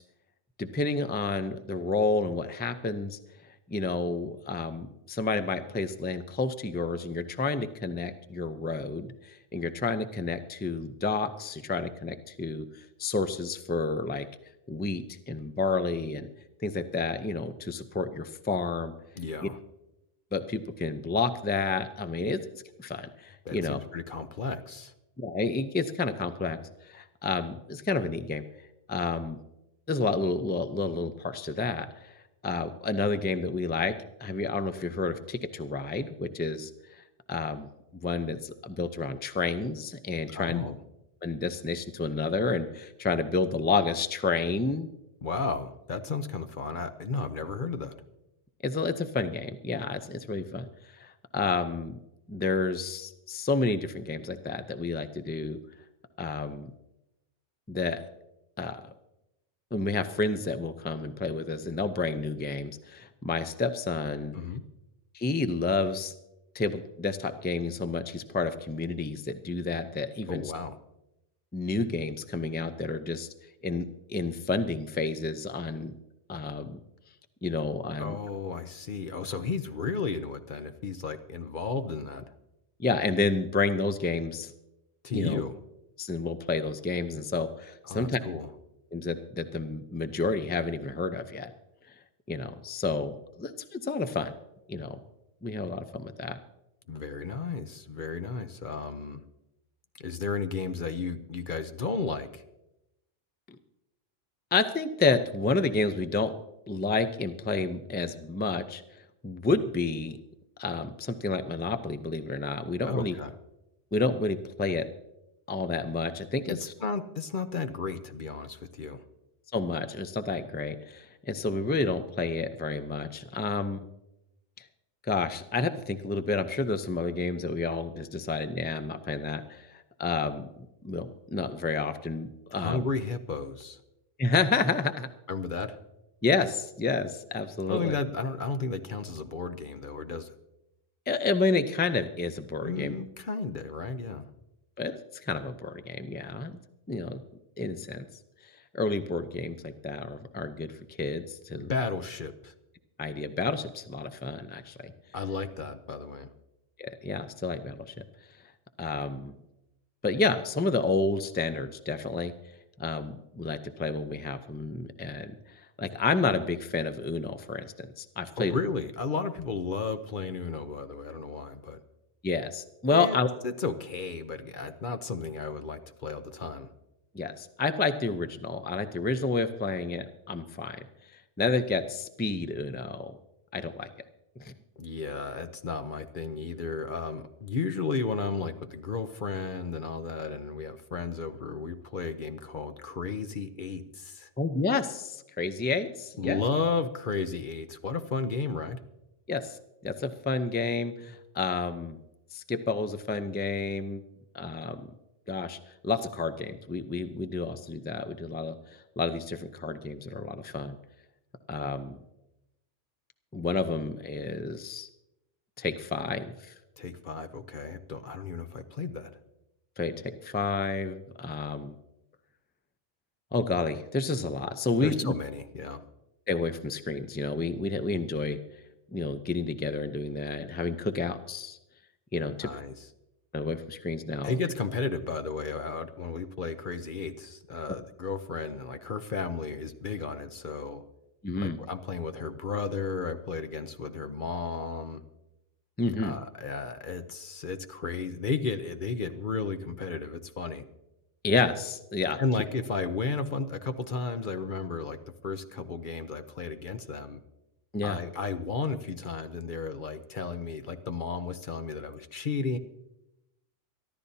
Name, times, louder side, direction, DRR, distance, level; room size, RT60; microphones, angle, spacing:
voice 1, 0.6-3.2 3.7-14.3 14.7-16.3 16.6-18.9 19.4-19.5 20.3-23.8 25.2-28.4 28.9-29.4 29.9-32.2 32.4-33.9 34.2-40.6 41.2-44.9 48.6-50.7 50.9-51.9 52.3-55.6 56.2-56.7 57.7-58.0 58.6-58.9 59.7-64.3 65.1-66.1 66.5-70.4 71.5-73.3 73.6-75.9 76.3-76.8 77.4-78.2 82.8-84.5 85.1-85.4 86.0-88.2 88.9-91.5 91.9-92.0 92.3-94.3 94.7-95.0 95.4-96.4 103.5-103.6 104.5-106.3 106.7-108.8 109.2-110.2 110.6-113.1 113.9-114.9 115.5-116.7 119.5-123.9 124.6-124.7 125.0-130.5 130.8-132.8 134.2-135.1 136.2-138.0 141.1-142.9 144.8-146.6 146.9-147.2 147.6-148.0 148.4-150.7 151.0-151.7 153.0-154.9 156.8-158.1 158.8-159.3 160.0-162.3 162.8-168.6 172.2-173.3 177.1-180.8 181.1-183.2 183.5-183.9 184.4-184.5 194.4-196.4 199.3-202.0 202.3-204.0 204.3-204.8 205.3-205.6 205.8-210.8 211.5-212.0 213.3-214.9 215.6-216.5 219.8-221.8 223.3-225.1 226.3-228.4 228.9-231.6 232.1-232.5 233.3-234.4 241.2-241.6 245.8-246.2 251.2-252.2 257.7-258.0, left 4 dB, 15° left, 10 dB, 0.3 m, -30 dB
voice 2, 19.2-19.6 23.4-24.9 40.3-40.8 45.2-48.0 64.3-64.6 70.3-70.8 78.0-82.3 85.0-85.6 87.8-88.5 96.9-99.2 100.0-102.4 112.8-113.3 116.5-119.0 132.5-133.8 135.3-135.8 137.7-140.3 142.6-144.3 151.5-152.5 155.1-156.3 168.4-171.8 172.9-173.2 173.4-176.7 184.8-194.3 196.2-198.8 216.8-219.2 224.8-225.8 232.4-232.9 234.2-240.8 241.4-245.0 246.0-250.7 252.2-255.0 255.2-257.2 257.8-262.6, left 5 dB, 50° left, 10 dB, 0.8 m, -33 dB
24.0 x 12.0 x 2.8 m, 0.89 s
omnidirectional pair, 1.3 m